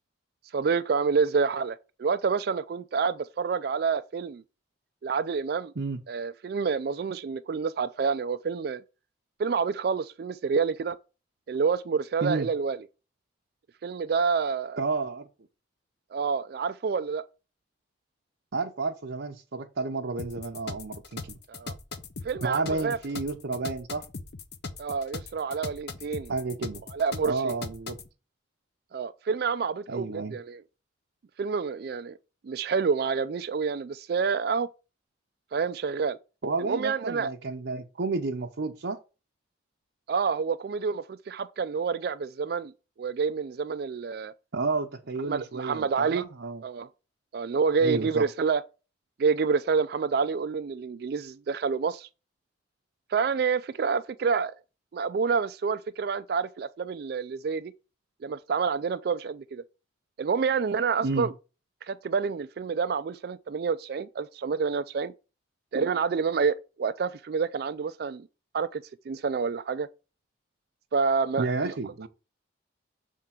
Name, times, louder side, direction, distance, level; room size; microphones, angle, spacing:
voice 1, 0.5-4.4 5.0-5.7 6.1-8.8 9.4-11.0 11.5-12.8 13.8-14.8 16.1-17.2 21.5-21.8 22.2-23.0 24.8-26.3 26.9-27.5 28.9-30.6 31.4-32.2 32.4-34.7 35.5-36.2 36.7-37.3 40.1-42.7 43.0-44.3 45.3-46.2 46.6-46.9 47.3-48.6 49.2-52.1 53.1-54.5 54.9-57.7 58.2-59.6 60.2-61.3 61.8-65.1 65.7-68.3 68.5-69.9 70.9-71.7, right 5 dB, 55° right, 0.3 m, -28 dB
voice 2, 14.8-15.3 18.5-21.4 22.4-24.0 26.3-26.8 27.2-28.0 29.9-30.4 36.4-39.0 44.5-46.6 47.8-48.3 61.0-61.3 65.7-65.9 71.4-72.1, right 3 dB, 75° right, 0.7 m, -31 dB
sound 1, 20.2-28.1, left 3 dB, 55° left, 0.7 m, -40 dB
6.5 x 3.7 x 5.8 m
head